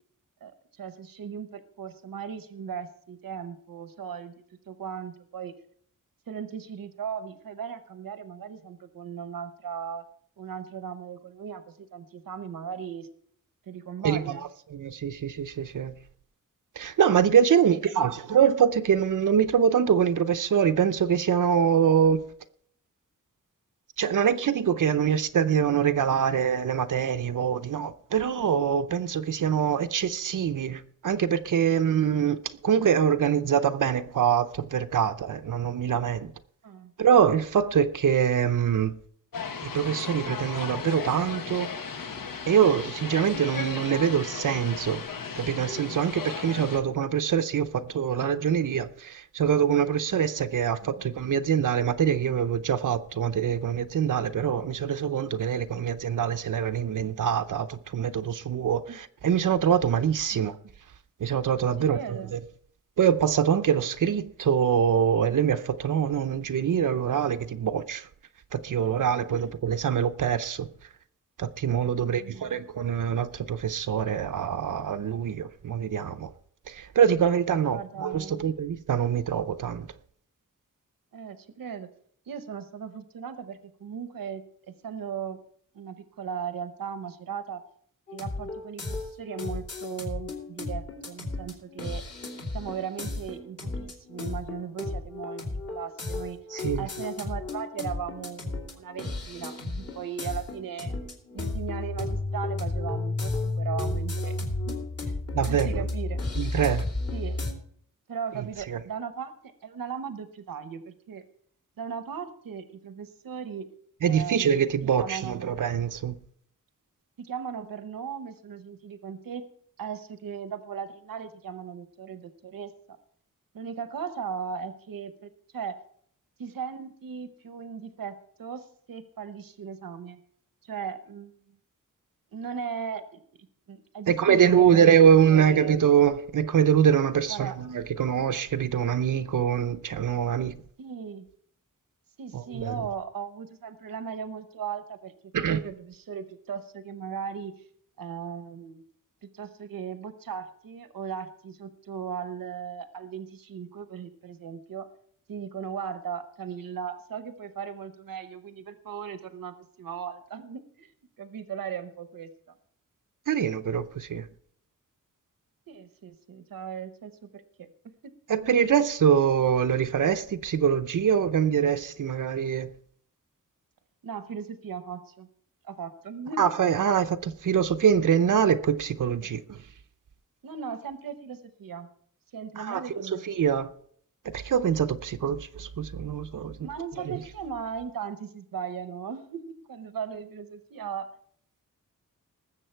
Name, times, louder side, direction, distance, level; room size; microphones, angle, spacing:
voice 1, 0.8-4.3 4.7-5.5 6.3-10.0 10.4-13.1 13.7-14.5 17.9-18.1 36.6-36.9 50.8-51.1 58.9-59.0 60.3-60.5 61.9-62.3 69.3-69.5 72.0-72.7 77.7-78.4 81.1-81.9 82.3-85.4 85.7-87.6 88.1-92.0 92.5-96.4 96.7-101.0 101.3-104.8 105.0-105.1 105.5-106.2 107.1-107.4 108.1-111.2 111.8-113.7 114.1-115.6 117.2-119.4 119.8-123.0 123.5-125.8 126.4-130.2 130.6-131.3 132.3-133.2 133.7-135.8 137.3-137.6 140.8-141.3 142.2-147.5 148.0-148.8 149.2-154.9 155.3-160.9 161.2-162.3 165.7-167.7 174.0-175.3 175.6-176.5 179.2-179.4 180.4-181.9 182.3-183.2 183.5-183.6 186.6-191.1, right 7 dB, 90° right, 0.9 m, -37 dB
voice 2, 14.0-14.4 14.7-15.9 16.8-22.2 24.0-36.3 37.0-38.9 39.6-41.7 42.5-45.0 45.4-60.5 61.2-62.4 63.0-68.1 68.5-70.7 71.4-76.3 76.7-79.9 96.5-96.9 105.3-105.8 106.4-106.8 108.7-108.8 114.0-116.1 134.1-140.6 142.3-142.8 145.3-145.6 163.3-164.3 168.3-172.7 176.4-179.6 182.6-182.8 183.2-183.7 184.3-186.7 187.1-187.2, right 8 dB, 70° right, 0.6 m, -24 dB
sound 1, 39.3-46.8, left 5 dB, 80° left, 1.2 m, -36 dB
sound 2, 88.1-107.5, left 2 dB, 45° left, 2.7 m, -32 dB
20.0 x 7.5 x 4.5 m
wide cardioid pair, 170°, 33 cm